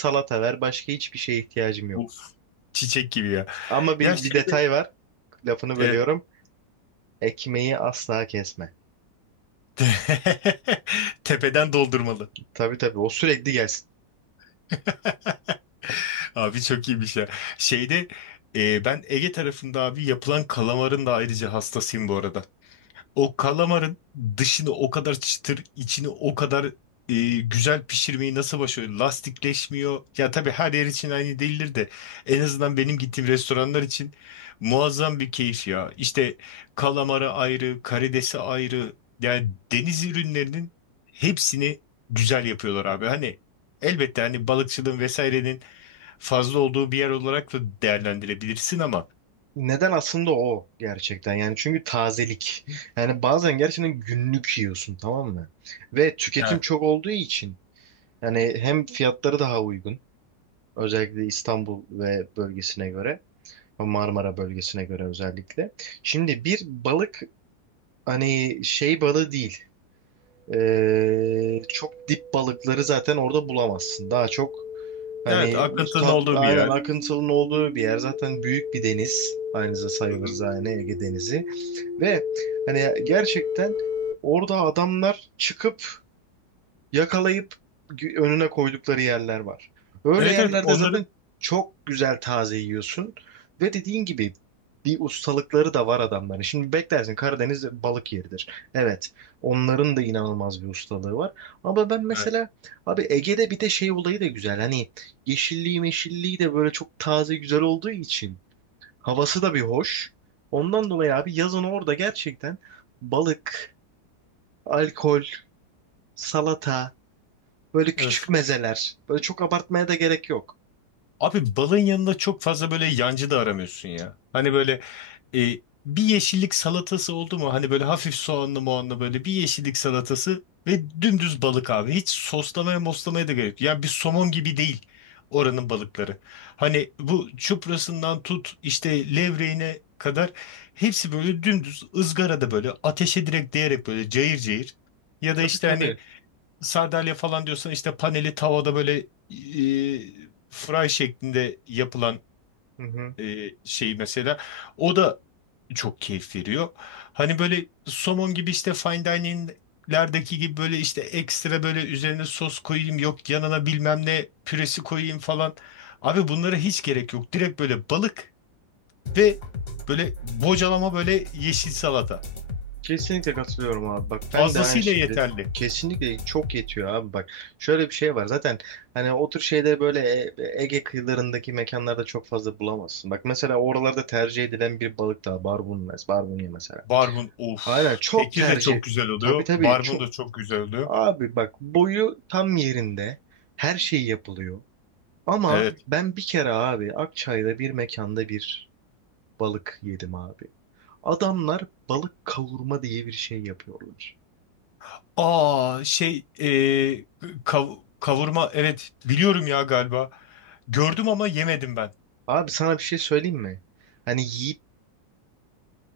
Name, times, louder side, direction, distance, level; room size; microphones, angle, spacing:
voice 1, 0.0-2.0 3.7-4.8 5.4-6.2 7.2-8.7 12.6-13.8 49.6-57.5 58.2-60.0 60.8-63.2 63.5-67.3 68.1-69.6 70.5-74.5 75.3-83.7 84.2-86.0 86.9-87.5 87.9-89.6 90.0-91.0 91.4-94.3 94.8-108.4 108.8-110.1 110.5-113.7 114.7-115.4 116.2-116.9 117.7-120.4 145.4-145.9 152.8-153.1 172.8-175.2 175.5-187.1 187.7-188.8 189.2-189.9 190.8-193.2 193.6-194.6 195.3-198.6 199.4-200.3 201.0-204.1 212.3-213.6 214.1-214.6, right 9 dB, 70° right, 1.0 m, -25 dB
voice 2, 2.0-2.3 2.7-4.6 5.8-6.0 9.8-12.3 14.7-15.3 15.8-22.4 23.2-26.7 27.1-38.9 39.2-40.7 41.1-41.8 42.1-43.3 43.8-49.0 52.7-52.8 56.4-56.6 75.3-76.7 80.2-80.3 90.2-91.0 102.1-102.3 118.0-118.2 121.2-125.6 125.9-130.4 130.7-144.7 145.2-145.9 146.6-149.0 149.3-152.2 153.2-155.2 155.7-159.5 159.9-168.3 169.1-169.4 169.9-172.2 174.3-175.4 186.9-190.1 190.3-190.9 195.5-195.7 204.8-211.9, left 11 dB, 75° left, 1.0 m, -25 dB
sound 1, 70.9-84.1, left 5 dB, 30° right, 1.4 m, -32 dB
sound 2, 169.1-176.8, left 2 dB, 45° left, 0.8 m, -34 dB
3.7 x 2.8 x 3.3 m
omnidirectional pair, 2.0 m